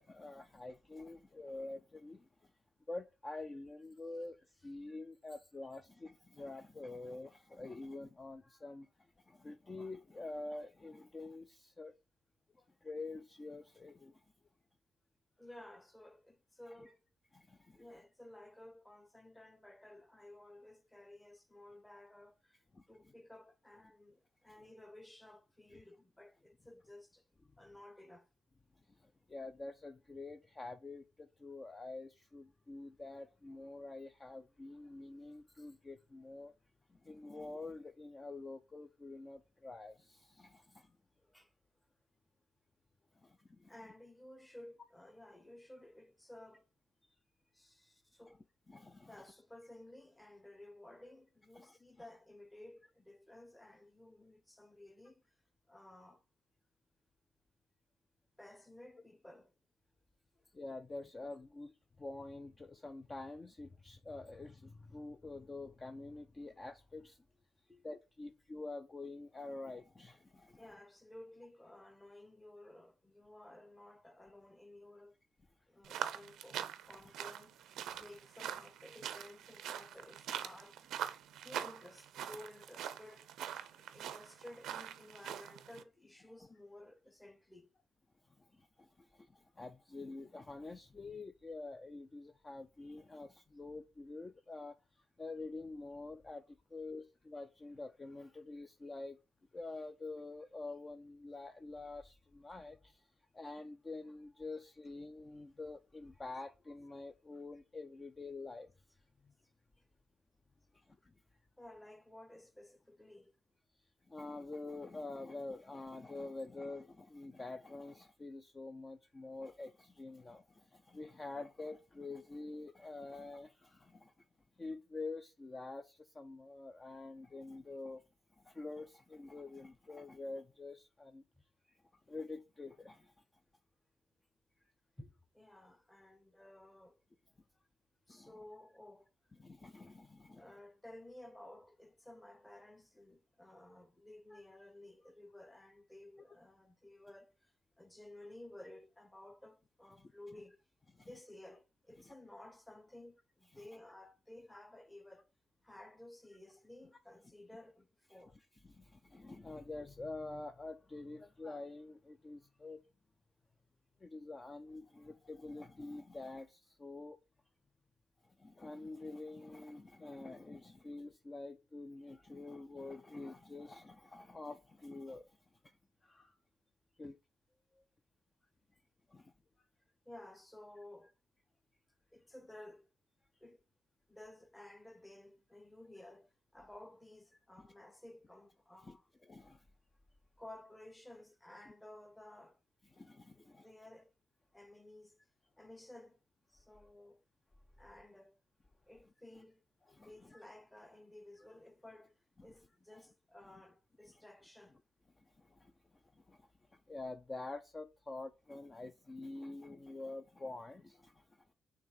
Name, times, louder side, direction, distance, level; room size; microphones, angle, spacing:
voice 1, 0.0-2.5 2.9-11.9 12.5-14.2 16.8-16.9 17.3-17.8 22.7-22.9 25.7-25.8 28.9-36.5 36.9-41.0 43.1-43.7 48.7-49.3 51.6-51.8 60.5-67.2 67.8-70.6 78.0-78.1 88.4-99.2 99.5-108.7 109.2-109.3 110.7-111.1 114.1-124.3 124.6-128.0 128.3-131.2 131.7-131.8 132.1-133.1 138.1-138.3 139.4-140.4 144.3-144.4 150.0-150.1 150.9-151.1 152.0-152.1 153.5-153.7 158.1-162.8 164.0-167.2 168.2-175.8 176.0-176.4 177.0-177.2 177.8-177.9 178.7-178.8 179.1-179.3 187.6-187.7 188.8-189.7 192.9-193.7 199.9-200.4 204.1-204.2 205.2-211.4, left 3 dB, 25° left, 0.4 m, -47 dB
voice 2, 15.4-17.0 17.7-22.6 22.9-27.2 27.6-28.3 35.5-35.7 41.2-41.5 43.7-46.7 47.5-48.4 49.1-55.2 55.7-56.2 58.4-59.5 60.5-60.6 67.7-67.8 70.5-75.1 75.7-80.9 81.3-83.3 83.7-87.7 109.8-109.9 111.6-113.3 133.0-133.1 135.0-137.0 138.1-139.1 140.4-150.6 151.0-155.3 155.6-158.4 159.1-159.3 179.2-179.3 180.1-181.1 182.1-182.9 183.4-183.6 184.1-189.1 190.4-192.6 193.4-194.1 194.5-195.2 195.6-196.2 196.5-197.2 197.8-198.4 198.9-199.6 200.0-202.1 202.4-204.8, left 1 dB, 10° left, 0.9 m, -55 dB
sound 1, 75.8-85.8, right 10 dB, 80° right, 0.5 m, -44 dB
5.9 x 3.1 x 5.2 m
cardioid pair, 90°, 0 cm